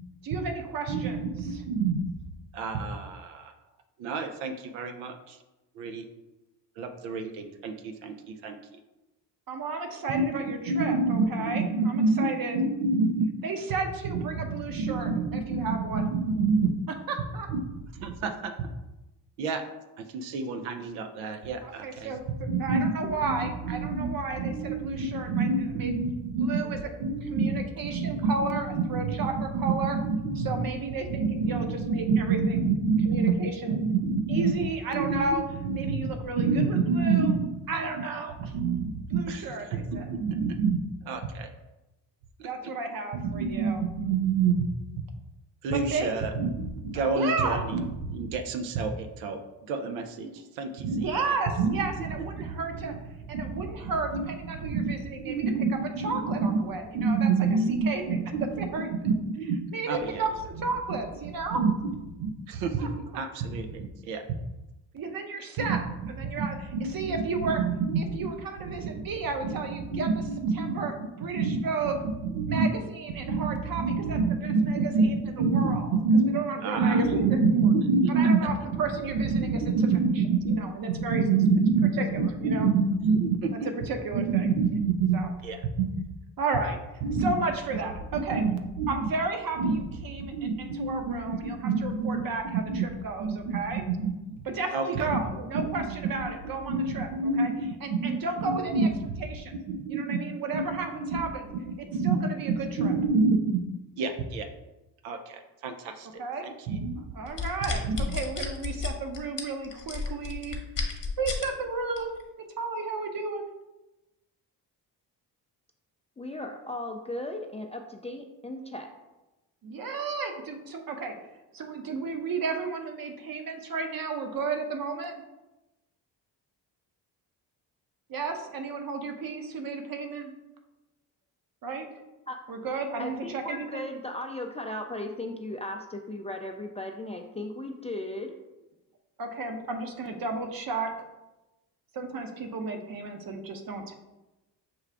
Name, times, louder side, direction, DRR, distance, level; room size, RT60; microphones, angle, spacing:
voice 1, 0.2-1.2 9.5-12.6 13.4-16.0 17.3-17.5 21.6-22.2 22.6-25.5 25.7-25.9 26.4-26.8 27.3-30.0 30.4-32.6 33.0-33.8 34.3-35.4 35.7-37.3 37.7-38.5 39.1-40.0 42.4-43.8 45.7-46.1 47.1-47.6 50.2-50.3 50.9-52.9 53.3-55.5 56.0-57.3 57.7-58.0 58.6-58.9 59.7-61.6 62.8-62.9 64.9-66.6 66.9-67.6 68.0-70.1 70.5-70.9 71.2-72.0 72.5-75.9 76.2-77.7 78.1-79.6 80.5-81.2 82.0-82.1 82.4-82.7 83.6-84.5 85.1-85.3 86.4-86.8 87.2-88.4 88.9-93.8 94.5-97.1 97.4-97.5 97.8-98.9 99.2-99.5 99.9-101.5 102.0-102.9 106.2-106.5 107.1-110.5 111.2-112.2 112.6-113.5 119.6-121.1 121.5-125.2 128.1-130.3 131.6-132.0 132.5-133.9 139.2-140.9 141.9-143.9, right 4 dB, 50° right, 5 dB, 0.8 m, -33 dB
voice 2, 0.9-2.0 2.5-3.5 4.0-5.4 5.8-6.1 6.8-8.6 10.1-10.4 10.7-13.3 14.1-16.8 17.5-17.6 17.9-18.5 19.4-19.6 20.0-22.1 22.4-26.6 27.0-30.7 31.1-33.3 33.7-34.5 34.9-37.6 38.4-40.8 41.1-41.5 42.4-42.5 43.1-44.7 45.6-51.1 51.6-53.0 53.3-53.6 54.1-54.3 54.5-56.6 56.9-59.6 59.9-60.2 61.5-61.7 62.2-62.8 63.1-64.2 65.6-65.8 66.2-68.3 68.8-69.0 69.4-69.6 69.9-70.9 71.3-72.7 73.3-80.6 80.9-83.5 84.1-85.9 87.0-87.5 88.1-89.1 89.6-89.8 90.3-92.9 93.2-94.1 94.7-95.2 95.5-96.1 96.7-98.2 98.4-98.9 99.7-100.2 100.5-101.3 101.7-102.2 102.4-103.6 104.0-104.5 105.0-106.1 106.4-107.0 107.8-108.1, right 4 dB, 85° right, 6 dB, 0.6 m, -28 dB
sound 1, 107.3-111.5 112.0-112.2, left 5 dB, 45° left, 1.0 m, -32 dB
voice 3, 116.2-118.9 132.3-132.4 133.0-138.4, left 1 dB, 15° left, 3 dB, 0.3 m, -36 dB
6.0 x 2.4 x 3.3 m, 1.0 s
supercardioid pair, 55°, 46 cm